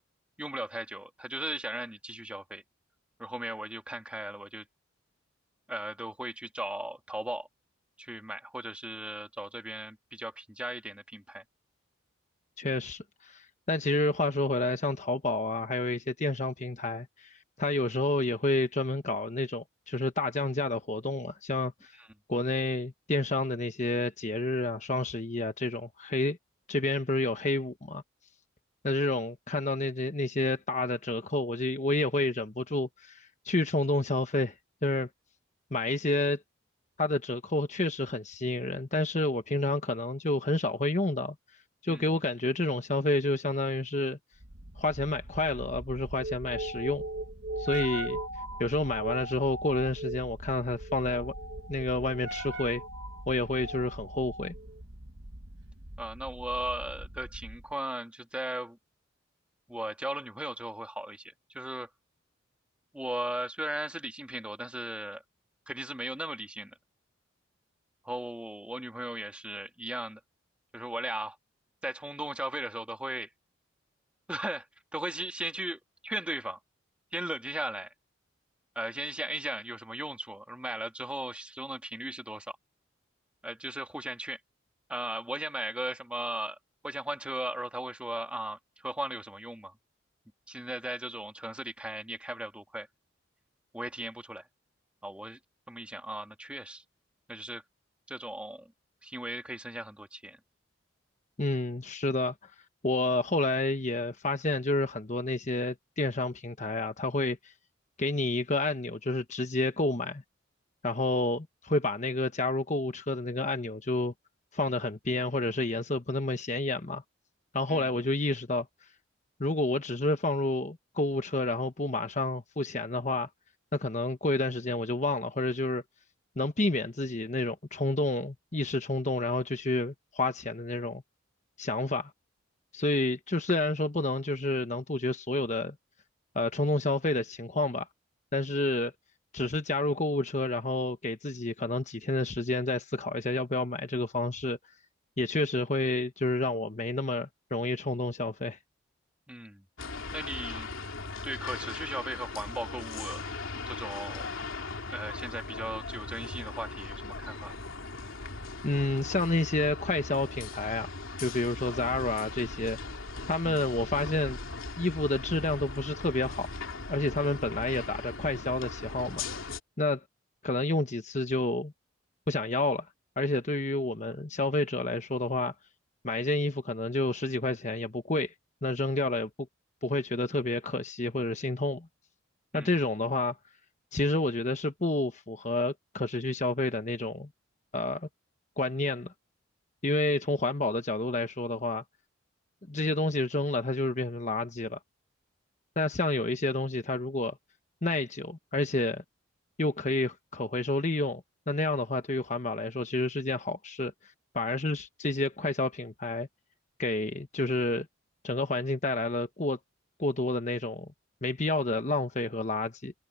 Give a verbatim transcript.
用不了太久，他就是想让你继续消费。然后后面我就看开了，我就呃都会去找淘宝去买，或者是找这边比较平价一点的品牌。确实。但其实话说回来，像淘宝啊，还有一些电商平台，它有时候也会专门搞那种就是大降价的活动嘛，像嗯国内电商的那些节日啊，双十一啊这种黑，这边不是有黑五嘛？那这种看到那些那些大的折扣，我就我也会忍不住去冲动消费，就是买一些它的折扣确实很吸引人，但是我平常可能就很少会用到，就给嗯。我感觉这种消费就相当于是花钱买快乐，而不是花钱买实用，所以有时候买完了之后，过了段时间，我看到它放在外那个外面吃灰，我也会就是很后悔。啊，那我的情况就在我交了女朋友之后会好一些。就是我虽然是理性偏多，但是肯定是没有那么理性的。然后我女朋友也是一样的，就是我俩在冲动消费的时候都会都会先先去劝对方，先冷静下来，呃，先想一想有什么用处，买了之后使用的频率是多少，呃，就是互相劝。啊、我想买个什么，我想换车，然后他会说啊，车换了有什么用吗？现在在这种城市里开，你也开不了多快，我也体验不出来。啊，我这么一想啊，那确实，那就是这种行为可以省下很多钱。嗯，是的，我后来也发现，就是很多那些电商平台啊，它会给你一个按钮，就是直接购买，然后会把那个加入购物车的那个按钮就放得很边，或者是颜色不那么显眼嘛。然后后来我嗯就意识到，如果我只是放入购物车，然后不马上付钱的话，那可能过一段时间我就忘了，或者就是能避免自己那种冲动、一时冲动，然后就去花钱的那种想法。所以就虽然说不能就是能杜绝所有的呃冲动消费的情况吧，但是只是加入购物车，然后给自己可能几天的时间再思考一下要不要买这个方式，也确实会就是让我没那么容易冲动消费。嗯，那你对可持续消费和环保购物这种呃现在比较具有争议性的话题有什么看法？嗯，像那些快消品牌啊，就比如说 Zara 啊这些，他们我发现衣服的质量都不是特别好，而且他们本来也打着快消的旗号嘛，那可能用几次就不想要了。而且对于我们消费者来说的话，买一件衣服可能就十几块钱也不贵，那扔掉了也不不会觉得特别可惜或者心痛。那这嗯种的话，其实我觉得是不符合可持续消费的那种呃观念的，因为从环保的角度来说的话，这些东西扔了它就是变成垃圾了。那像有一些东西它如果耐久，而且又可以可回收利用，那那样的话对于环保来说其实是件好事，反而是这些快消品牌给就是整个环境带来了过过多的那种没必要的浪费和垃圾。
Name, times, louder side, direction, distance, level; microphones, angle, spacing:
voice 1, 0.4-2.6 3.2-4.6 5.7-7.5 8.0-11.4 22.0-22.1 41.9-42.1 56.0-58.8 59.7-61.9 62.9-65.2 65.7-66.7 68.0-70.2 70.7-71.4 71.8-73.3 74.3-74.7 74.9-76.6 77.1-77.9 78.7-82.6 83.4-84.4 84.9-86.6 86.8-89.8 90.5-92.9 93.7-94.5 95.0-95.4 95.7-96.8 97.3-97.6 98.1-98.7 99.0-100.4 117.7-117.9 149.3-149.6 150.1-150.7 151.2-153.2 153.7-154.3 154.9-157.5 163.4-163.6 182.5-182.7, right 1 dB, 5° right, 2.8 m, -37 dB
voice 2, 12.6-22.0 22.3-26.4 26.7-28.0 28.8-34.5 34.8-35.1 35.7-36.4 37.0-41.3 41.8-44.2 44.8-47.0 47.6-48.2 48.6-51.3 51.7-52.8 53.3-54.5 101.4-102.5 102.8-107.5 108.0-110.2 110.8-114.1 114.5-117.0 117.5-118.7 119.4-123.3 123.7-125.8 126.4-131.0 131.6-132.1 132.7-135.7 136.3-137.9 138.3-138.9 139.3-144.6 145.2-148.6 158.6-160.9 161.2-162.8 163.3-164.4 164.8-166.5 166.9-170.0 170.4-171.7 172.3-172.9 173.2-175.5 176.0-178.3 178.6-179.3 179.8-181.9 182.5-183.4 183.9-187.3 187.7-188.1 188.6-189.1 189.8-191.8 192.7-194.8 195.8-197.4 197.8-199.0 199.6-206.3 206.8-207.9 208.2-209.6 210.0-210.9 211.2-212.9, left 2 dB, 35° left, 1.1 m, -29 dB
sound 1, 44.4-57.7, right 1 dB, 65° right, 2.0 m, -39 dB
sound 2, 149.8-169.6, left 3 dB, 85° left, 2.8 m, -39 dB
head